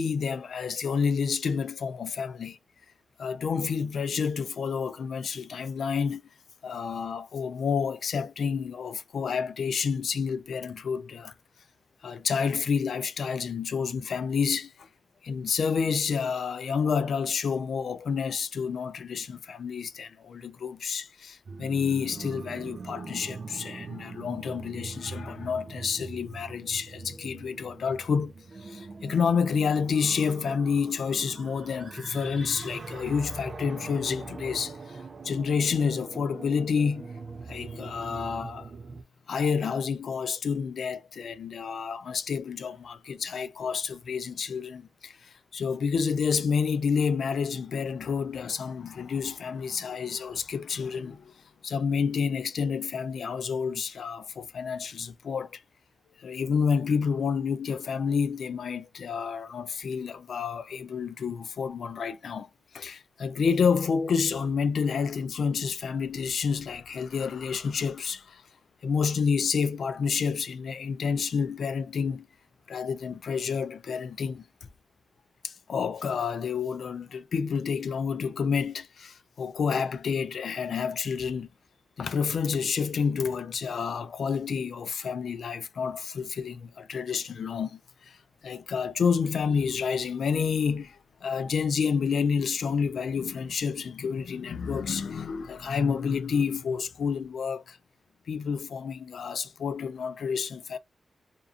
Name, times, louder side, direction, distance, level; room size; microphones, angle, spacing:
voice 1, 0.0-2.6 3.2-6.3 6.6-11.3 12.0-14.9 15.2-28.3 28.6-37.1 37.5-38.7 39.3-51.3 51.6-55.6 56.2-62.5 62.7-68.4 68.8-72.3 72.7-74.4 75.4-81.5 82.0-88.2 88.4-97.8 98.3-100.8, left 6 dB, 75° left, 0.3 m, -29 dB
sound 1, 21.5-39.0, right 4 dB, 50° right, 0.4 m, -42 dB
2.4 x 2.2 x 2.4 m
wide cardioid pair, 95°, 0 cm